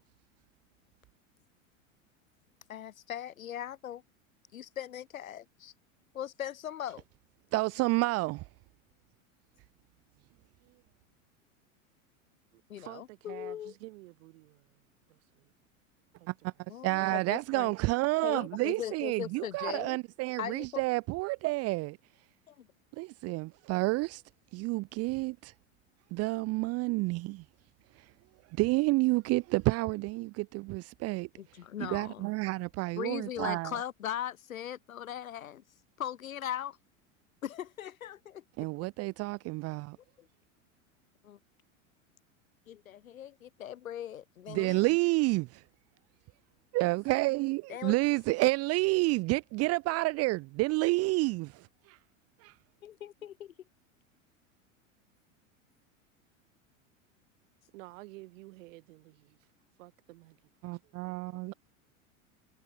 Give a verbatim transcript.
That's that. Yeah, I know. You spending cash. We'll spend some more. Throw some more. You Fuck know. the cash. Just give me a booty rub. That's it. Uh, yeah, that's gonna come. Listen, you gotta understand rich dad, poor dad. Listen, first you get the money. Then you get the power, then you get the respect. No. You gotta learn how to prioritize. Breezy, like Club God said, throw that ass, poke it out. And what they talking about? Get that head, get that bread. Then, then leave. Okay? Then listen, and leave. Get get up out of there. Then leave. No, I'll give you head and leave. Fuck the money. Oh,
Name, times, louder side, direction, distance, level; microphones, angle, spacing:
voice 1, 2.7-4.0 4.5-5.7 6.1-7.0 12.7-13.7 16.7-17.7 18.2-20.0 20.4-20.8 22.5-22.7 31.4-32.3 33.0-35.6 36.0-36.8 37.4-38.7 40.2-40.3 41.2-41.4 42.7-44.9 47.7-48.0 52.8-53.5, left 10 dB, 85° left, 3.2 m, -39 dB
voice 2, 7.5-8.4 16.3-16.5 16.8-22.0 23.0-24.2 24.5-25.5 26.1-27.4 28.0-28.1 28.5-31.3 31.8-33.7 38.6-40.0 44.5-45.6 46.7-52.0 52.4-52.5 60.6-61.5, right 23 dB, 40° right, 0.5 m, -30 dB
voice 3, 12.5-15.5 16.2-16.8 57.7-59.5 59.8-60.4 60.7-61.4, right 22 dB, 65° right, 3.5 m, -51 dB
hypercardioid pair, 95°, 40 cm